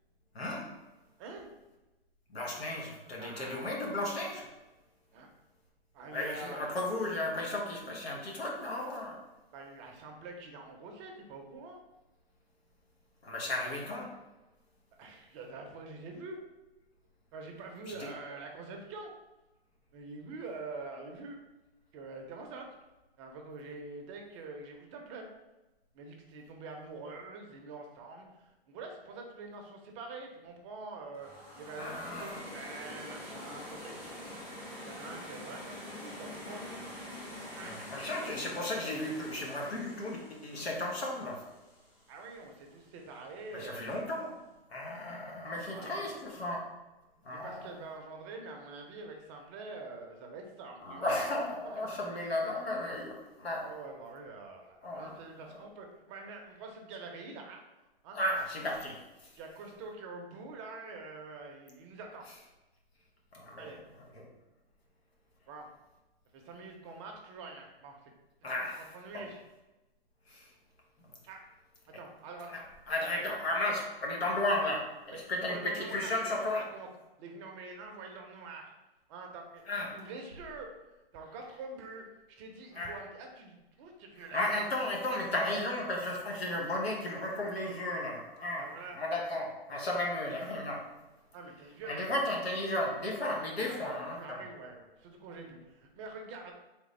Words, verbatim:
Hã? Hã? Blanche-Neige? T'as déjà loué de Blanche-Neige? Entre vous, j'ai l'impression qu'il se passait un petit truc, non? Bah, il a semblé qu'il a engrosé, t'es pas au courant? Mais c'est arrivé quand? La dernière fois que je les ai vus. Enfin, j'ai pas vu euh, la conception. Mais j'ai vu, euh, j'ai vu qu'elle était enceinte. La fois que j'ai été avec, euh, j'ai vu t'appeler. Il m'a dit que c'était tombé amoureux, ils étaient mis ensemble. Donc voilà, c'est pour ça que tous les nains sont séparés, tu comprends? Euh, et ben, c'est pour ça que j'ai vu, je ne vois plus du tout les sept ensemble. Ah oui, on s'est tous séparés. Mais ça fait longtemps. Mais c'est triste tout ça. C'est pas ce qu'elle va engendrer, mais à mon avis, avec Simplet, euh, ça va être ça. Oh, ça me met la langue à l'œil. Ah ouais, bon, oui, euh, on va essayer de faire ce qu'on peut. Ouais, mais on voit cette galerie là. Hein, ah, c'est parti. Il y a Costaud qui est au bout là, euh, il nous attend. Allez. Voilà. Ça fait cinq minutes qu'on marche, toujours rien. Bon, c'est. On s'ennuie. Ah, attends, à droite. Attends, ah mince, on est dans le noir là. Est-ce que t'as une petite luciole sur toi? Dès que non, mais les nains vont être dans le noir. Hein, t'as ouvre les yeux. T'as encore trop bu. Je t'ai dit, il faut arrêter. Ah, tu ouvres tes yeux là. Ah, attends, attends, mais t'as raison, parce que je crois que c'est le bonnet qui me recouvre les yeux là. Ah, voilà. D'accord. Ah, ça va mieux là, maintenant. Ah, mais tes yeux. Mais des fois, t'es intelligent. Des fois, mais des fois. Hein. Ah, oui, ouais. Surtout quand j'ai bu. Mais regarde.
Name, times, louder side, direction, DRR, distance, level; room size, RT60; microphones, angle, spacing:
voice 1, 0.3-0.7 2.3-4.5 6.1-9.2 13.2-14.1 31.8-32.4 37.6-41.4 43.5-44.3 44.7-46.6 47.2-47.7 50.8-53.7 54.8-55.1 58.1-59.0 63.3-63.7 64.2-64.3 68.4-68.8 69.1-69.2 70.3-70.5 72.5-76.6 79.7-79.9 82.7-82.9 84.3-88.6 88.9-90.8 91.9-94.4, left 1 dB, 85° left, -1 dB, 1.2 m, -34 dB
voice 2, 3.2-3.8 5.1-5.3 5.9-6.8 9.5-11.8 15.0-16.4 17.3-19.1 19.9-21.4 21.9-22.7 23.2-25.3 25.9-31.3 31.6-34.5 34.8-36.9 37.5-37.8 38.1-38.3 42.1-44.1 45.7-46.1 47.3-51.1 51.4-52.2 53.6-57.6 58.0-58.2 59.3-62.3 63.6-63.8 65.5-65.7 66.3-68.1 68.4-68.6 68.9-69.4 71.3-71.4 71.9-72.6 73.0-73.3 75.1-76.9 77.2-78.7 79.1-79.6 79.9-80.7 81.1-84.4 88.6-89.4 89.9-90.0 91.3-92.1 93.7-96.5, right 3 dB, 30° right, 2 dB, 0.6 m, -46 dB
sound 1, 31.1-42.2, left 1 dB, 10° left, 0.8 m, -46 dB
3.6 x 3.4 x 3.2 m, 1.1 s
hypercardioid pair, 125°, 30 cm